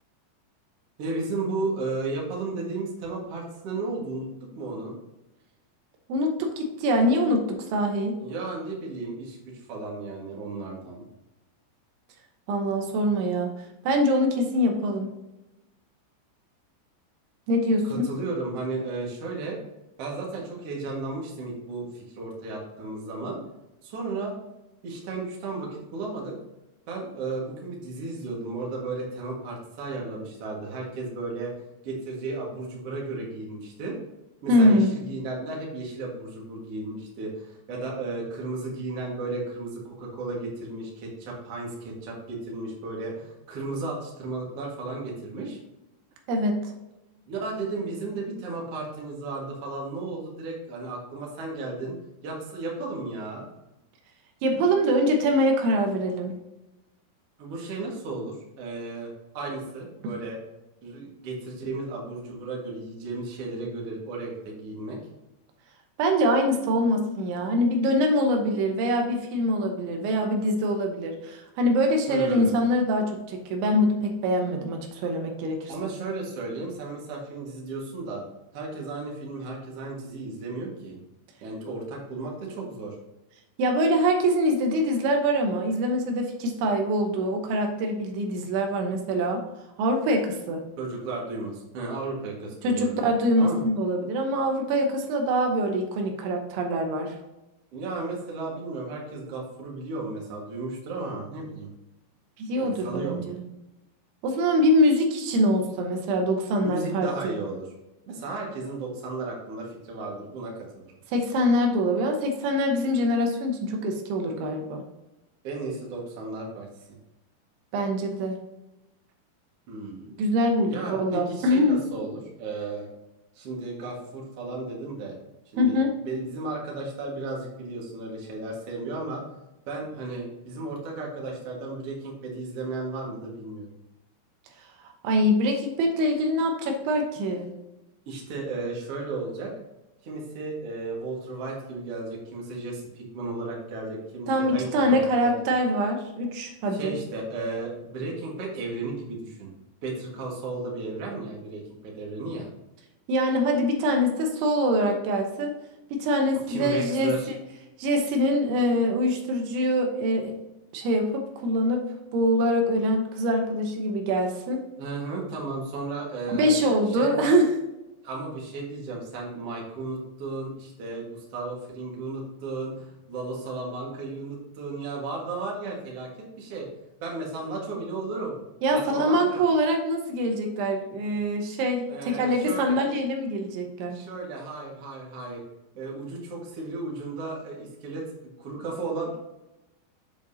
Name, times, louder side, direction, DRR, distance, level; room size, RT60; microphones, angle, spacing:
voice 1, 1.0-5.0 8.2-11.1 17.9-19.6 20.0-23.4 23.8-24.3 24.8-26.3 26.9-31.5 31.8-34.0 34.4-45.6 47.3-52.0 52.2-53.5 57.4-60.4 60.8-65.0 72.1-72.7 75.7-78.2 78.5-81.0 81.4-83.0 90.8-93.0 93.4-93.6 97.7-101.7 102.6-103.3 106.6-107.7 108.1-110.9 115.4-116.9 119.7-120.1 120.7-122.9 123.3-125.2 125.5-129.2 129.7-133.7 138.1-139.5 140.0-145.4 146.7-149.5 149.8-152.5 156.5-157.3 164.8-166.5 167.0-167.3 168.0-176.7 177.0-178.4 178.7-179.5 181.9-182.8 183.9-185.4 185.7-189.2, right 3 dB, 50° right, -2 dB, 1.8 m, -34 dB
voice 2, 6.1-8.2 12.5-13.5 13.8-15.1 17.5-18.1 34.5-34.9 46.3-46.7 54.4-56.4 66.0-75.7 83.6-89.4 89.8-90.6 92.6-97.2 102.4-103.5 104.2-107.4 111.1-114.8 117.7-118.4 120.2-121.8 125.6-125.9 135.0-137.5 144.3-147.0 153.1-155.5 155.9-157.4 157.8-160.3 160.7-161.8 162.1-164.6 166.3-167.5 178.6-184.0, equal, 85° right, 3 dB, 3.5 m, -24 dB
8.1 x 7.2 x 2.8 m, 0.96 s
omnidirectional pair, 5.2 m